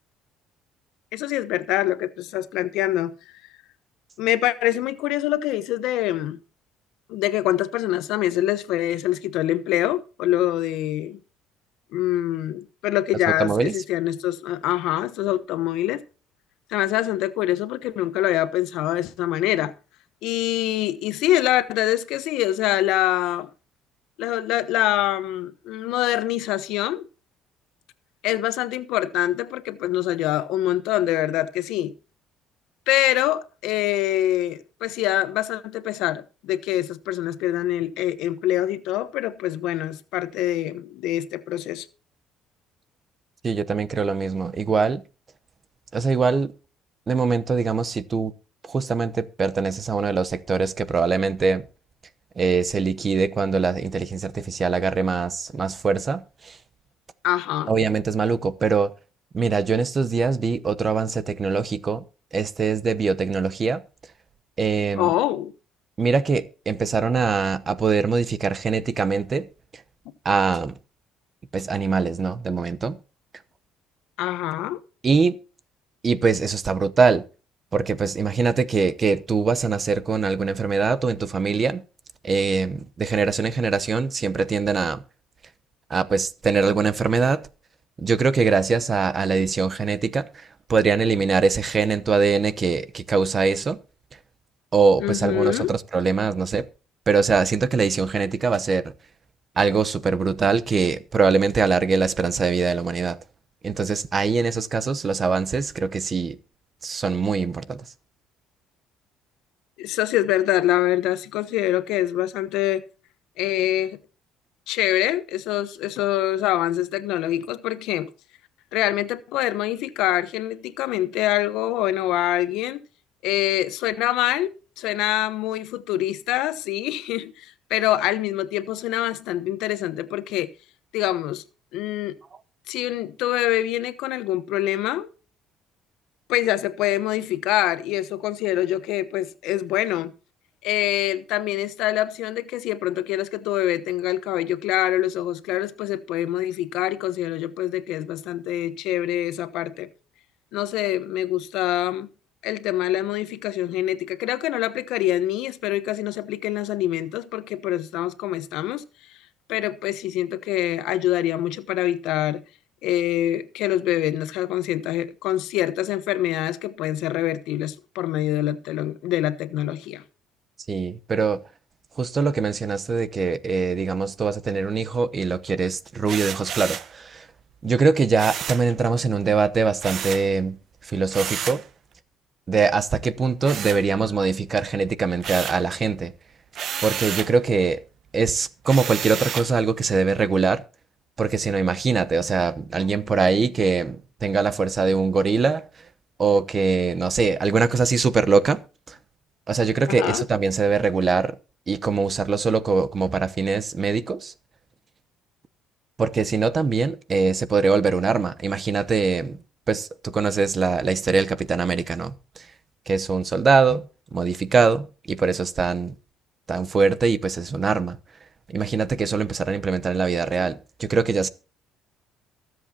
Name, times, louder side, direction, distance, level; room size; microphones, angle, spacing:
voice 1, 1.1-3.1 4.2-6.4 7.1-11.2 11.9-16.0 16.7-19.7 20.2-23.5 24.2-27.1 28.2-31.9 32.9-41.9 57.2-57.7 65.0-65.5 74.2-74.8 95.0-95.7 109.8-112.9 113.4-114.0 114.7-118.1 118.7-122.8 123.2-124.5 124.8-130.5 130.9-131.4 131.7-132.2 132.7-135.1 136.3-140.1 140.6-149.9 150.5-152.1 152.4-158.8 159.5-162.4 162.8-170.0 199.9-200.2, left 14 dB, 80° left, 0.9 m, -25 dB
voice 2, 13.4-13.7 43.4-45.0 45.9-46.5 47.1-48.3 48.6-51.7 52.4-56.6 57.7-58.9 59.3-62.0 62.3-63.8 64.6-65.1 66.0-69.5 70.2-70.7 71.5-73.0 75.0-75.4 76.0-77.2 77.7-81.8 82.2-85.0 85.9-87.4 88.0-93.8 94.7-96.7 97.1-98.9 99.6-103.2 103.6-106.4 106.8-107.8 170.7-171.4 172.0-177.3 177.6-181.6 182.5-186.1 186.8-187.8 188.1-190.6 191.2-195.7 196.2-198.6 198.9-199.0 199.5-201.4 201.7-204.3 206.0-209.4 209.7-212.5 212.9-213.8 214.1-215.9 216.5-218.0 218.5-221.3, right 5 dB, 35° right, 0.9 m, -22 dB
sound 1, 176.1-176.9 178.2-178.7 179.8-180.3 181.1-181.7 183.4-184.3 184.7-185.7 186.5-187.4 188.7-189.6, right 9 dB, 55° right, 0.8 m, -31 dB
23.0 x 7.8 x 2.9 m
cardioid pair, 105°, 0 cm